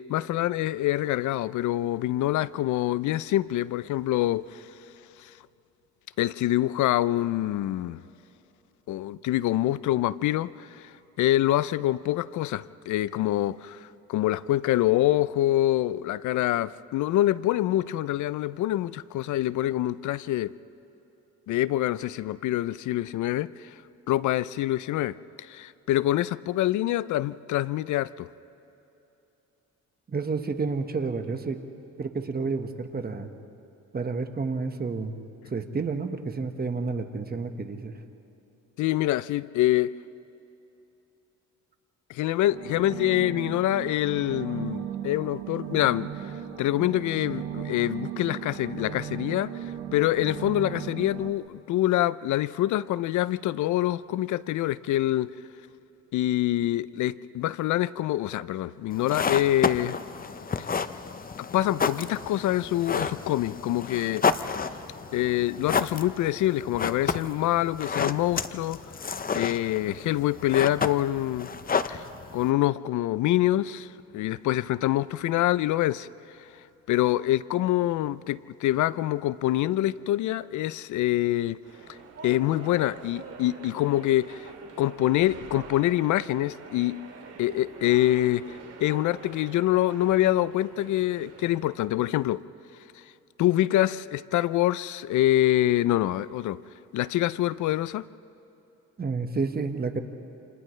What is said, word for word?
Marfalan es, es recargado, pero Vignola es como bien simple. Por ejemplo, él si dibuja un, un típico monstruo, un vampiro, él lo hace con pocas cosas, eh, como, como las cuencas de los ojos, la cara. No, no le pone mucho, en realidad, no le pone muchas cosas y le pone como un traje de época, no sé si el vampiro es del siglo diecinueve, ropa del siglo diecinueve. Pero con esas pocas líneas trans, transmite harto. Eso sí tiene mucho de valioso y creo que sí lo voy a buscar para, para ver cómo es su, su estilo, ¿no? Porque sí me está llamando la atención lo que dices. Sí, mira, sí. Eh, generalmente, generalmente Vignola él, es un autor. Mira, te recomiendo que eh, busques las cacer, la cacería, pero en el fondo la cacería tú, tú la, la disfrutas cuando ya has visto todos los cómics anteriores. Que el. Y McFarlane es como, o sea, perdón, Vignola eh, pasan poquitas cosas en, su, en sus cómics, como que eh, los arcos son muy predecibles, como que aparece el malo, que sea un monstruo, eh, Hellboy pelea con, con unos como minions y después se enfrenta al monstruo final y lo vence. Pero el cómo te, te va como componiendo la historia es, eh, es muy buena y, y, y como que Componer, componer imágenes y eh, eh, es un arte que yo no, lo, no me había dado cuenta que, que era importante. Por ejemplo, tú ubicas Star Wars, eh, no, no, otro, las chicas superpoderosas. Eh, sí, sí, la que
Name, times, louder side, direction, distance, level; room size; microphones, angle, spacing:
voice 1, 0.1-4.7 5.2-5.3 6.2-8.0 8.9-10.9 11.2-20.5 21.5-23.7 24.1-25.2 25.5-28.3 38.8-39.9 42.1-46.3 46.6-49.5 49.9-55.3 56.1-60.0 61.4-64.3 65.1-68.8 69.3-71.5 71.9-72.0 72.3-76.1 76.9-81.6 81.9-82.0 82.2-84.5 84.8-87.0 87.4-88.4 88.8-92.4 93.4-96.6 96.9-98.1, left 14 dB, 75° left, 0.5 m, -25 dB
voice 2, 30.1-31.6 32.0-33.3 33.9-35.1 35.5-37.9 99.0-100.0, right 4 dB, 30° right, 1.4 m, -30 dB
sound 1, 42.5-51.3, right 9 dB, 75° right, 1.8 m, -36 dB
sound 2, 58.9-72.5, left 5 dB, 30° left, 0.7 m, -31 dB
sound 3, 81.6-91.8, right 5 dB, 55° right, 2.9 m, -45 dB
29.0 x 28.0 x 3.3 m
cardioid pair, 90°, 30 cm